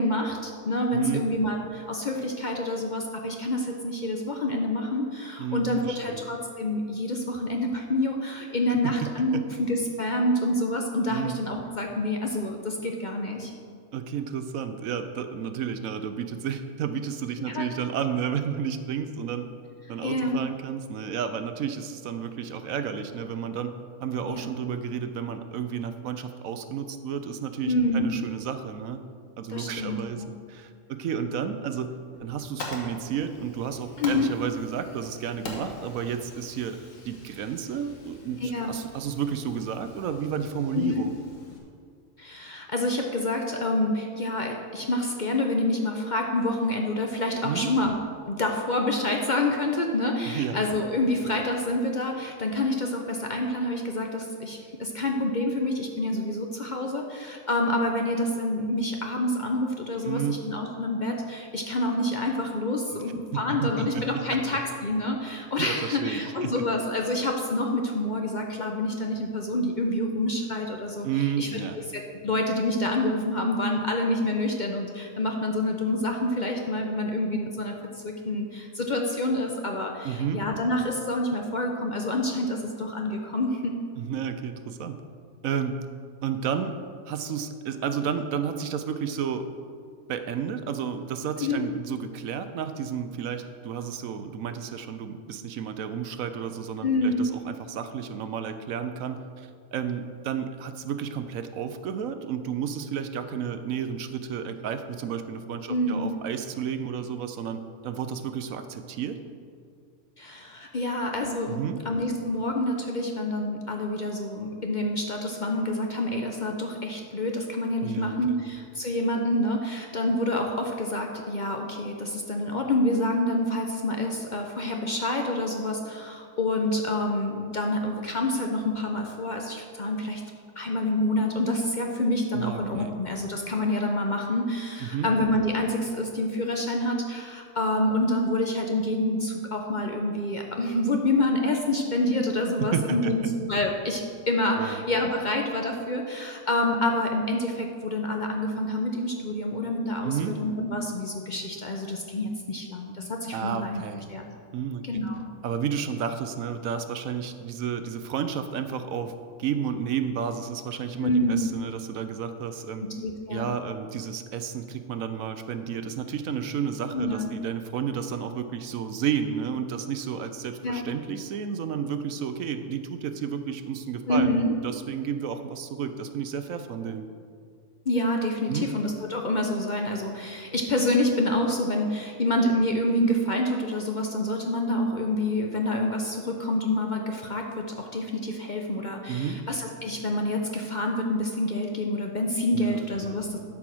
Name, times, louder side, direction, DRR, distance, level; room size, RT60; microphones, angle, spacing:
voice 1, 0.0-13.5 17.5-17.7 20.0-20.4 24.3-24.4 27.6-28.1 29.5-30.3 34.0-34.3 38.4-38.7 40.7-41.0 42.2-48.0 48.3-71.5 71.8-83.8 91.4-91.6 96.8-97.2 105.7-106.2 110.2-111.6 111.8-130.2 130.6-153.8 154.1-154.2 154.9-155.3 161.0-161.5 162.8-163.5 166.9-167.3 170.6-170.8 174.1-174.5 177.9-193.4, left 1 dB, 40° left, 2 dB, 0.7 m, -27 dB
voice 2, 0.9-1.2 5.4-6.2 8.8-8.9 9.3-9.4 11.1-11.3 13.9-19.5 19.9-23.7 24.0-29.0 29.4-31.9 32.2-36.8 37.0-41.1 47.4-47.7 50.3-50.6 60.0-60.4 63.1-64.6 65.6-66.5 71.0-71.8 80.0-80.4 84.0-85.0 85.4-85.9 86.2-86.7 87.1-89.4 90.1-109.2 111.5-111.8 117.8-118.4 132.3-132.9 134.8-135.1 142.6-143.3 144.6-144.8 150.0-150.4 153.3-154.1 154.5-154.8 155.4-159.1 159.4-162.8 163.3-177.1 178.5-178.7 189.1-189.4 192.5-193.2, right 8 dB, 75° right, 9 dB, 1.1 m, -31 dB
Fire, 32.1-41.6, left 2 dB, 70° left, 1.8 m, -43 dB
12.5 x 4.9 x 6.1 m, 2.2 s
omnidirectional pair, 1.5 m